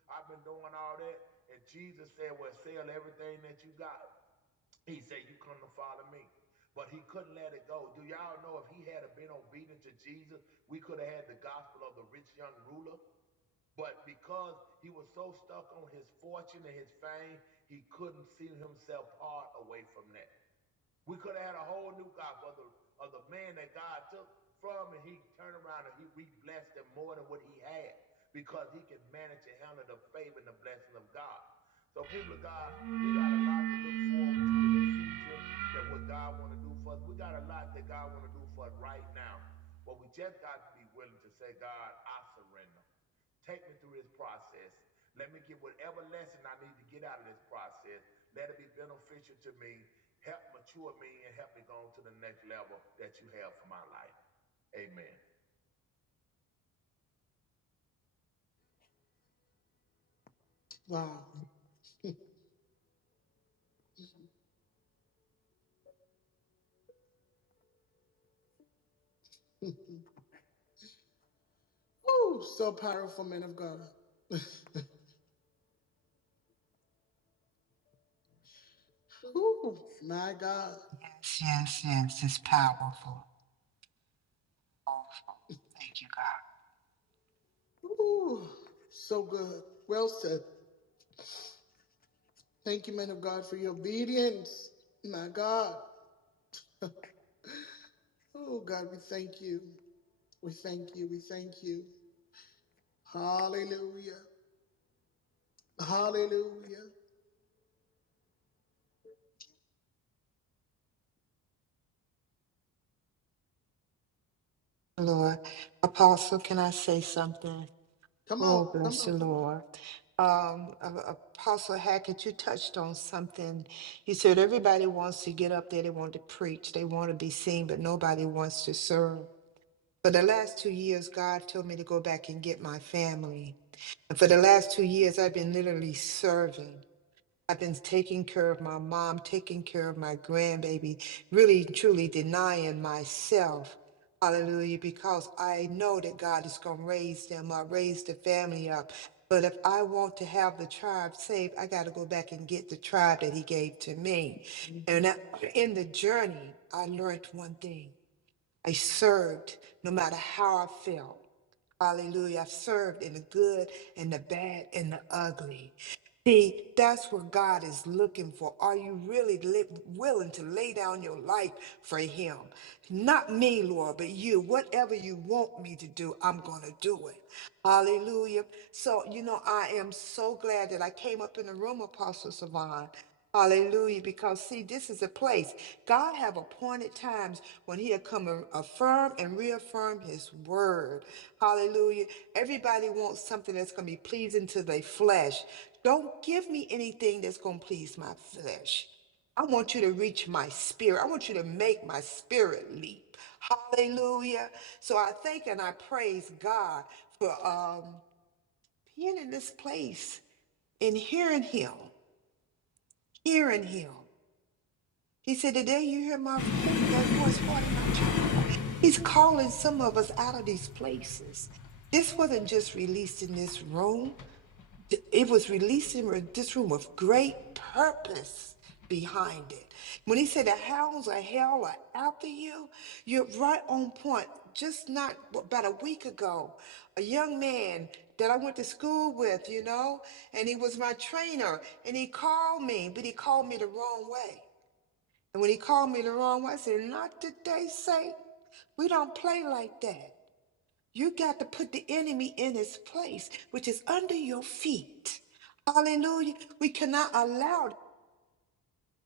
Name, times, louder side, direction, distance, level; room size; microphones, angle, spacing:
voice 1, 0.1-1.2 1.5-4.1 4.9-6.3 6.5-13.0 13.8-14.6 14.8-20.3 21.1-22.7 23.0-24.2 24.6-27.9 28.3-31.4 31.7-32.7 33.0-35.4 35.7-39.4 39.9-42.8 43.4-44.7 45.1-48.0 48.3-49.8 50.2-54.1 54.7-55.2, right 5 dB, 20° right, 1.4 m, -49 dB
sound 1, 32.1-32.3 32.6-39.2, right 13 dB, 80° right, 0.6 m, -34 dB
voice 2, 60.9-61.4 62.0-62.2 64.0-64.3 69.6-70.0 70.8-70.9 72.0-73.9 74.3-74.8 78.5-78.6 79.1-80.8 87.8-88.6 88.9-89.6 89.9-90.4 91.2-91.6 92.6-94.7 95.0-95.8 96.5-97.1 97.4-97.9 98.3-99.8 100.4-101.9 102.3-102.5 103.1-104.2 105.8-106.9 109.0-109.1 118.3-119.1 154.7-155.0, left 4 dB, 25° left, 1.0 m, -35 dB
voice 3, 81.2-83.2 84.9-85.4 85.8-86.4 115.0-117.7 118.4-129.3 130.0-136.8 137.5-143.7 144.2-157.9 158.6-161.1 161.8-166.0 166.3-183.0 183.3-198.9 199.4-208.0 209.0-210.2 210.8-211.9 213.2-214.0 215.3-218.6 218.8-221.5 221.9-224.1 224.9-234.3 234.5-237.9 238.2-244.4 245.3-248.1 248.5-250.1 250.9-255.2 255.7-256.3 256.6-257.7, right 11 dB, 50° right, 0.7 m, -30 dB
sound 2, 216.4-223.6 223.9-224.3 224.6-224.8 225.6-226.2 227.1-227.3 228.7-228.9, left 5 dB, 60° left, 1.4 m, -32 dB
28.5 x 24.0 x 5.4 m
cardioid pair, 125°, 34 cm